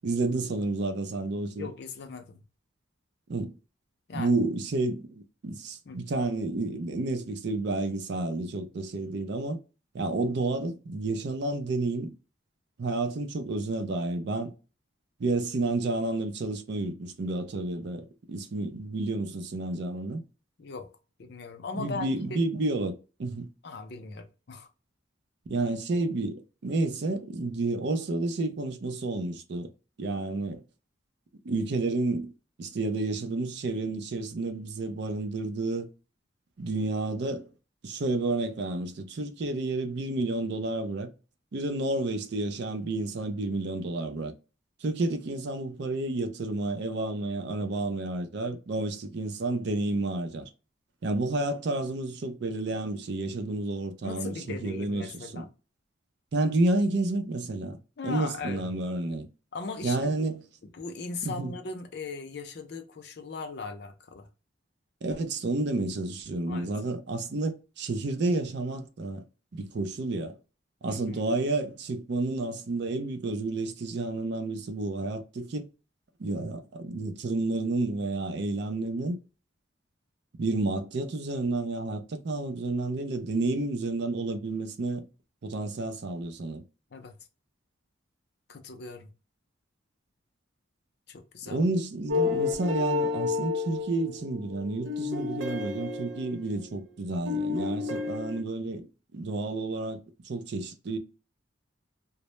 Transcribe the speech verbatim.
İzledin sanırım zaten sen de o şeyi. Yok, izlemedim. Hı. Yani Bu şey hı, bir tane Netflix'te bir belgeseldi, çok da şey değil ama ya o doğada yaşanan deneyim hayatın çok özüne dair. Ben bir ara Sinan Canan'la bir çalışma yürütmüştüm bir atölyede. İsmi biliyor musun Sinan Canan'ı? yok bilmiyorum ama Bir, belki bir, bir bir biyolog. Aa, bilmiyorum. Yani şey bir neyse di- o sırada şey konuşması olmuştu. Yani ülkelerin işte ya da yaşadığımız çevrenin içerisinde bize barındırdığı dünyada şöyle bir örnek vermişti. Türkiye'de yere bir milyon dolar bırak. Bir de Norveç'te yaşayan bir insana bir milyon dolar bırak. Türkiye'deki insan bu parayı yatırmaya, ev almaya, araba almaya harcar. Norveç'teki insan deneyimi harcar. Yani bu hayat tarzımızı çok belirleyen bir şey. Yaşadığımız Nasıl ortam, bir şehirde deneyim mi yaşıyorsun? mesela? Yani dünyayı gezmek mesela. En Ha, evet. basitinden bir örnek. Ama Yani işte bu hani bu insanların e, yaşadığı koşullarla alakalı. evet işte onu demeye çalışıyorum. Maalesef. Zaten aslında şehirde yaşamak da bir koşul ya. Hı Aslında hı. doğaya çıkmanın aslında en büyük özgürleştirici anlarından birisi bu. Hayattaki ya- yatırımlarının veya eylemlerinin bir maddiyat üzerinden veya hayatta kalmak üzerinden değil de deneyim üzerinden olabilmesine potansiyel sağlıyor sana. Evet, katılıyorum. Çok güzel. Onun dışında mesela yani aslında Türkiye için bile yani yurt dışını bir kere bırakıyorum, Türkiye bile çok güzel yani. Gerçekten hani böyle doğal olarak çok çeşitli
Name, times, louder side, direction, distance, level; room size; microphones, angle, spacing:
voice 1, 0.0-1.7 3.3-3.5 4.1-9.6 9.9-12.1 12.8-14.5 15.2-20.2 21.7-23.5 25.5-29.7 30.0-30.6 31.4-32.3 32.6-35.9 36.6-37.5 37.8-41.1 41.5-44.3 44.8-50.5 51.0-55.5 56.3-59.3 59.8-60.3 61.2-61.6 65.0-69.2 69.5-70.4 70.8-75.7 76.2-79.2 80.3-85.0 85.4-86.6 91.5-98.9 99.1-101.0, right 2 dB, 60° right, 0.4 m, -30 dB
voice 2, 1.6-2.4 4.1-4.4 5.9-6.0 20.6-20.9 21.2-22.4 23.6-24.7 25.9-26.1 54.0-55.5 58.0-58.7 59.5-60.3 60.7-64.3 66.5-66.7 70.9-71.2 86.9-87.2 88.5-89.1 91.1-91.6, left 4 dB, 55° left, 0.4 m, -39 dB
sound 1, 92.1-97.0 97.3-98.4, left 4 dB, 80° right, 0.8 m, -31 dB
2.0 x 2.0 x 2.9 m
head